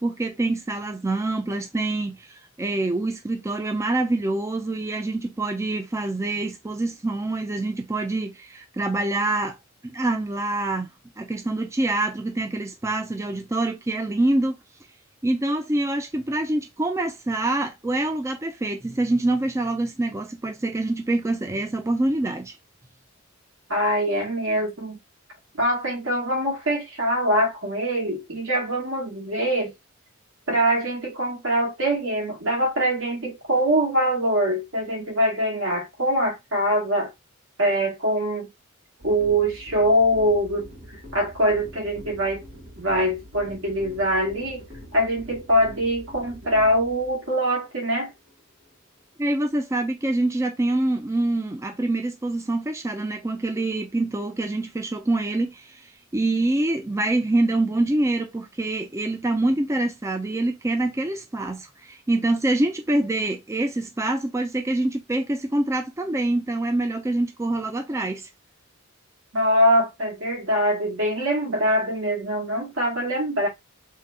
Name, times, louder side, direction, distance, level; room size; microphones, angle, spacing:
voice 1, 0.0-9.6 9.9-10.9 11.2-14.5 15.2-22.5 49.2-68.3, right 2 dB, 15° right, 0.4 m, -25 dB
voice 2, 23.7-25.0 25.5-29.7 30.5-37.1 37.6-38.5 39.0-40.7 41.1-42.4 42.8-44.7 44.9-48.1 69.3-73.5, equal, 75° right, 1.8 m, -23 dB
sound 1, 39.0-49.1, equal, 45° right, 2.0 m, -44 dB
3.8 x 2.2 x 4.1 m
head